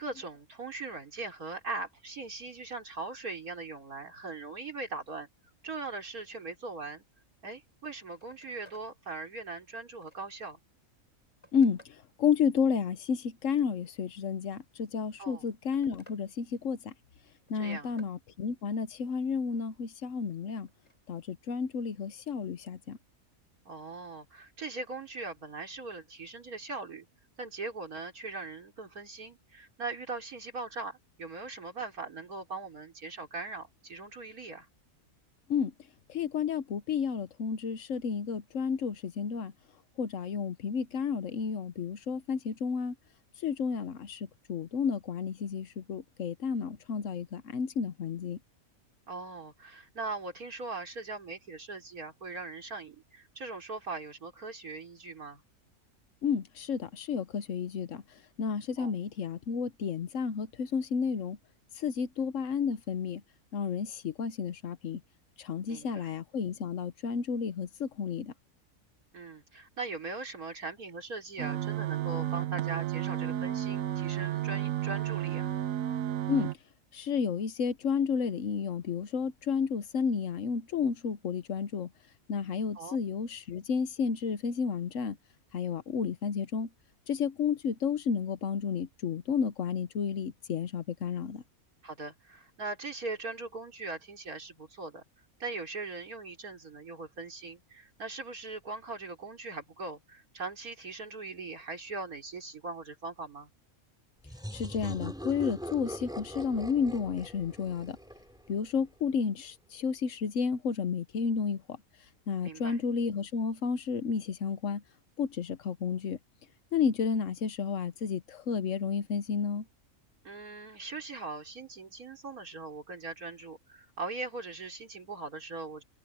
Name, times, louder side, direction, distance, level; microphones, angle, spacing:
voice 1, 0.0-5.3 5.6-7.0 7.4-10.6 15.2-15.5 17.5-18.0 23.7-27.1 27.4-34.7 49.1-55.4 58.8-58.9 65.7-66.1 69.1-75.5 82.7-83.0 91.8-95.0 95.4-103.5 112.4-112.8 120.2-125.8, right 3 dB, 90° right, 4.3 m, -40 dB
Telephone, 7.7-7.8 8.1-8.9 9.4-10.5 11.0-12.1 13.3-14.1 15.1-16.3 16.6-17.1 17.5-18.2 20.7-21.0 22.4-22.5, left 1 dB, 20° left, 6.8 m, -61 dB
voice 2, 11.5-16.9 17.5-20.7 21.1-23.0 35.5-35.7 36.1-39.5 40.0-42.9 43.4-48.4 56.2-58.0 58.4-61.4 61.8-63.2 63.5-65.0 65.4-68.3 76.3-76.5 76.9-81.9 82.3-85.2 85.5-86.7 87.1-91.4 104.5-108.0 108.5-111.6 112.3-114.8 115.2-116.2 116.7-119.6, left 6 dB, 65° left, 1.3 m, -31 dB
sound 1, 71.4-76.5, right 12 dB, 70° right, 1.1 m, -32 dB
sound 2, 104.2-108.8, equal, 5° right, 3.2 m, -41 dB
omnidirectional pair, 1.5 m